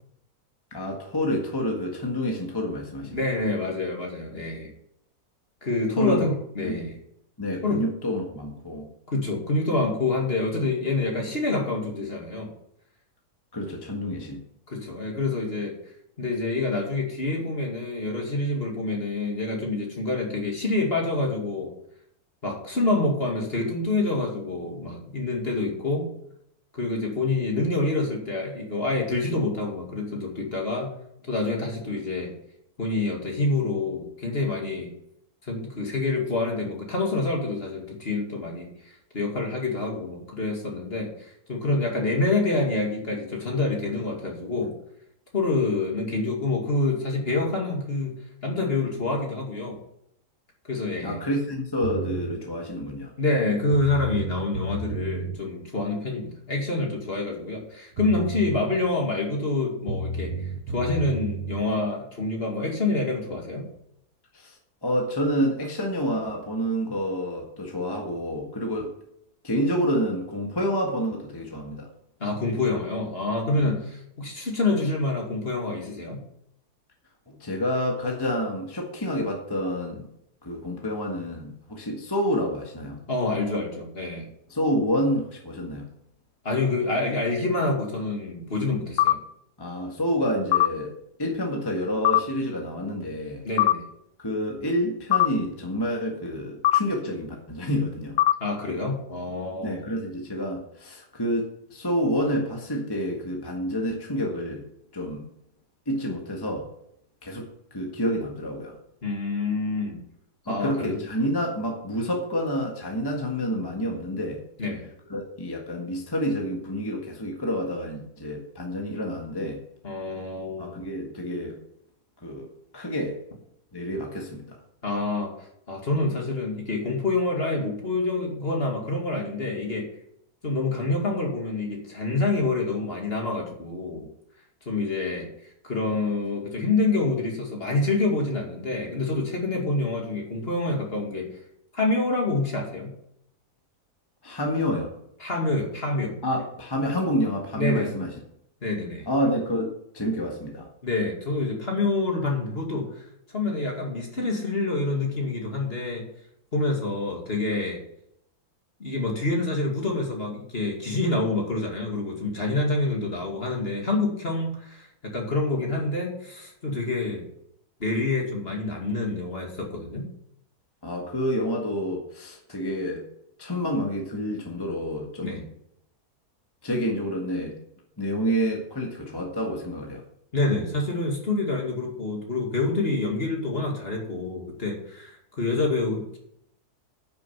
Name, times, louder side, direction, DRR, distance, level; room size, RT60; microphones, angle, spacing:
voice 1, 0.7-3.2 6.0-6.3 6.6-6.8 7.4-8.9 13.5-14.4 51.0-53.1 64.3-64.6 64.8-68.9 69.4-71.9 73.5-73.7 77.3-80.1 80.4-83.0 84.5-85.8 89.6-90.9 91.2-93.4 94.2-98.2 99.6-104.6 104.9-105.3 105.9-106.7 107.2-108.7 110.5-114.4 115.1-119.6 120.6-121.6 122.2-122.5 122.7-123.2 123.7-124.6 144.2-144.9 146.2-148.1 149.1-150.7 170.8-173.0 173.4-175.4 176.6-177.6 178.0-180.0, equal, 15° left, 0 dB, 1.6 m, -28 dB
voice 2, 3.1-4.7 5.6-6.9 7.6-7.8 9.1-12.5 14.7-15.8 16.2-21.7 22.4-26.1 26.7-30.9 31.3-32.3 32.8-34.9 35.5-38.7 39.1-44.7 45.3-48.2 48.4-49.8 50.7-51.2 53.2-60.3 60.7-63.7 72.2-76.2 83.1-84.3 86.4-89.2 93.4-93.8 98.4-99.8 109.0-110.0 110.5-111.0 114.6-114.9 119.8-120.8 124.8-125.3 125.7-129.9 130.4-134.1 134.7-135.3 135.6-141.4 141.7-142.9 145.2-146.2 147.6-147.9 148.6-149.1 150.8-156.1 156.5-157.8 158.8-167.3 167.8-170.1 175.2-175.4 180.3-186.2, left 2 dB, 40° left, 0 dB, 2.5 m, -27 dB
sound 1, 51.8-52.4 53.4-53.5 53.7-55.4 57.6-57.7 58.0-58.6 59.9-61.6, right 3 dB, 70° right, 1.3 m, -32 dB
scanner blip, 89.0-89.2 90.5-90.7 92.0-92.2 93.6-93.8 95.1-95.3 96.6-96.8 98.2-98.4, left 15 dB, 80° left, 1.1 m, -19 dB
9.9 x 6.8 x 5.8 m, 0.74 s
omnidirectional pair, 1.7 m